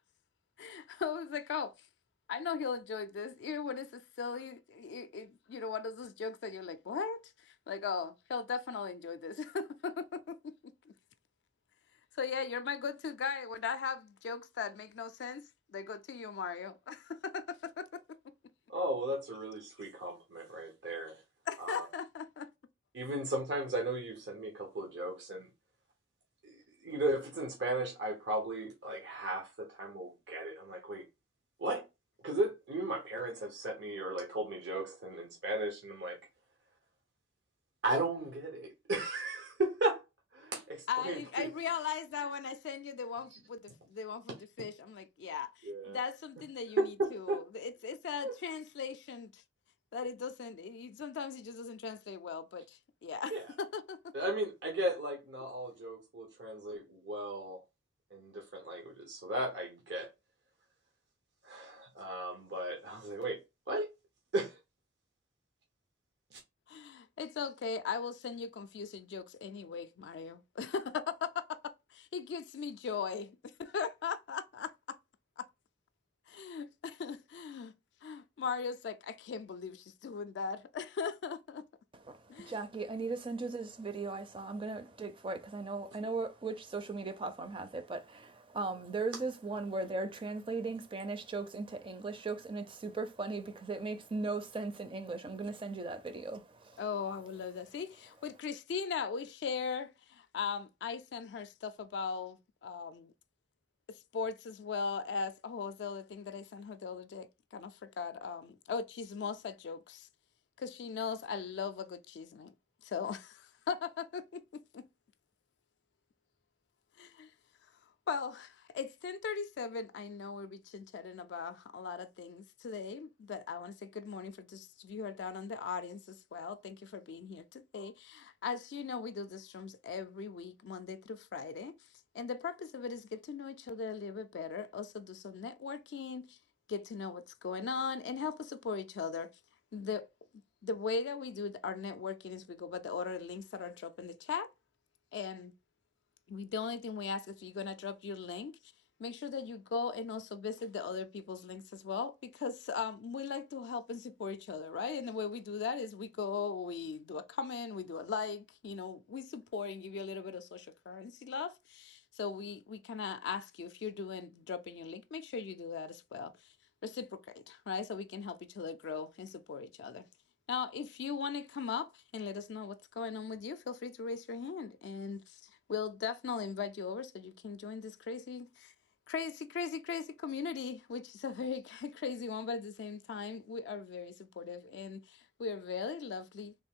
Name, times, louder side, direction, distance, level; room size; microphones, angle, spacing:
voice 1, 0.6-1.7 2.3-10.5 10.9-11.0 12.1-15.5 15.7-18.2 21.5-22.5 40.9-46.8 47.1-49.4 49.9-53.3 53.6-54.1 66.7-75.0 75.4-75.5 76.3-77.7 78.0-81.6 82.3-82.6 96.8-103.1 103.9-110.1 110.6-112.5 112.8-114.4 114.7-114.8 117.0-117.3 118.1-131.7 132.1-136.4 136.7-139.3 139.7-140.1 140.6-144.5 145.1-145.5 146.3-148.5 149.0-166.3 166.8-170.1 170.5-178.7 179.1-186.5, left 6 dB, 75° left, 0.3 m, -39 dB
voice 2, 18.7-21.2 21.6-21.9 22.9-25.5 26.4-31.0 31.6-31.9 32.2-36.2 37.8-40.0 40.3-41.5 45.6-46.0 46.8-47.4 48.2-48.3 53.3-53.4 54.1-57.6 58.1-60.1 61.4-63.9 64.3-64.6 66.3-66.4, right 1 dB, 75° right, 0.9 m, -36 dB
voice 3, 81.9-96.8, right 3 dB, 30° right, 0.5 m, -38 dB
3.4 x 2.4 x 3.5 m
head